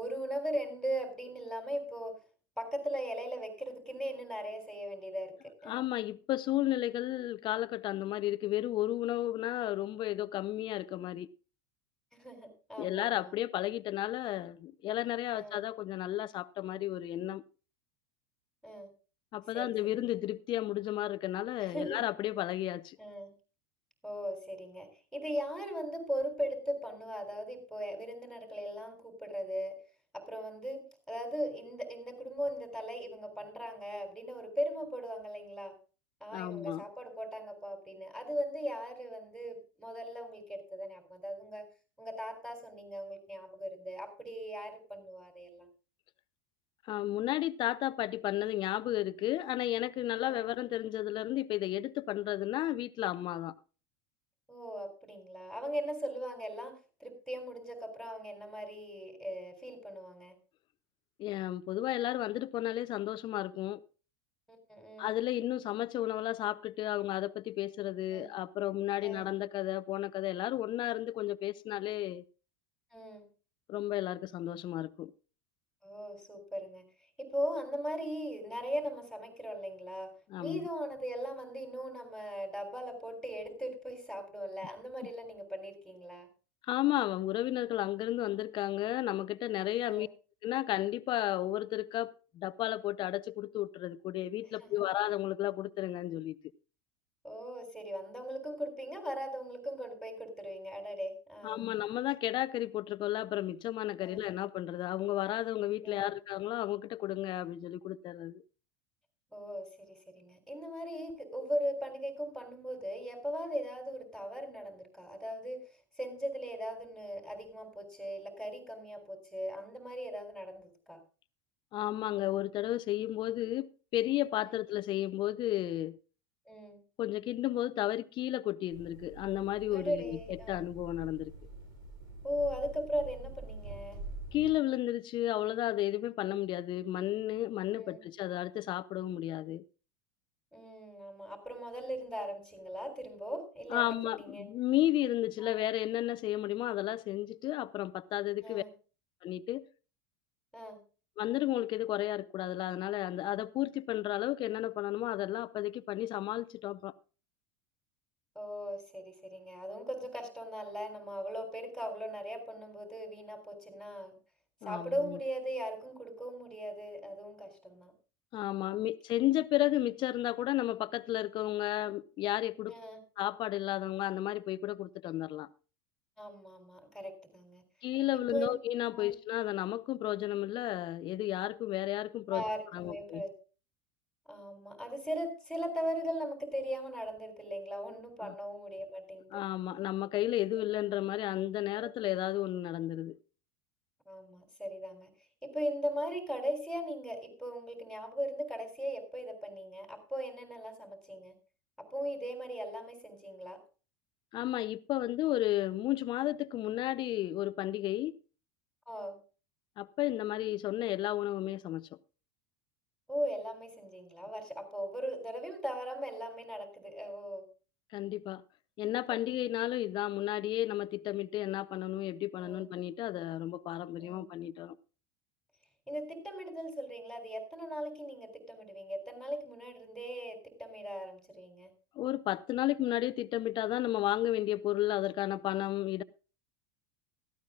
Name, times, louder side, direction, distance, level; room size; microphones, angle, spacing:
voice 1, 0.0-2.2 2.6-5.3 5.6-5.8 12.1-13.3 15.3-15.6 18.6-18.9 19.5-20.1 21.6-22.0 23.0-23.3 24.0-29.8 30.1-35.7 36.2-41.7 42.0-45.7 50.2-50.4 54.5-60.3 64.5-65.1 68.1-68.3 69.0-69.3 72.9-73.3 75.8-76.8 77.2-80.1 80.4-86.3 89.8-90.1 94.6-94.8 97.2-101.7 104.0-104.2 105.8-106.1 109.3-121.0 124.4-124.6 126.5-126.8 129.7-130.6 132.2-134.0 137.8-138.0 140.5-144.5 145.4-145.6 148.4-148.7 150.5-150.8 158.4-164.2 164.6-167.9 168.5-168.8 172.7-173.0 176.2-177.6 178.3-178.6 178.9-179.1 182.3-183.3 184.3-189.4 191.7-191.9 194.1-195.1 195.4-201.3 201.9-203.6 208.9-209.2 213.1-217.5 222.4-222.7 224.0-224.3 225.9-231.7, equal, ahead, 3.8 m, -39 dB
voice 2, 5.7-11.3 12.8-17.4 19.3-23.0 36.3-36.8 46.8-53.5 61.2-63.8 65.0-72.2 73.7-75.1 80.3-80.6 86.7-90.1 90.4-96.4 101.4-108.4 121.7-126.0 127.0-131.3 134.3-139.6 143.7-148.6 149.2-149.6 151.2-156.9 164.6-165.2 168.3-172.8 173.2-175.5 177.8-182.4 182.7-183.2 188.2-188.3 189.3-193.2 204.3-208.1 209.8-211.9 217.9-218.4 218.8-224.8 232.0-236.0, left 14 dB, 45° left, 0.7 m, -33 dB
sound 1, 128.7-134.5, right 2 dB, 70° right, 7.2 m, -46 dB
17.0 x 14.5 x 2.5 m
hypercardioid pair, 90°, 11 cm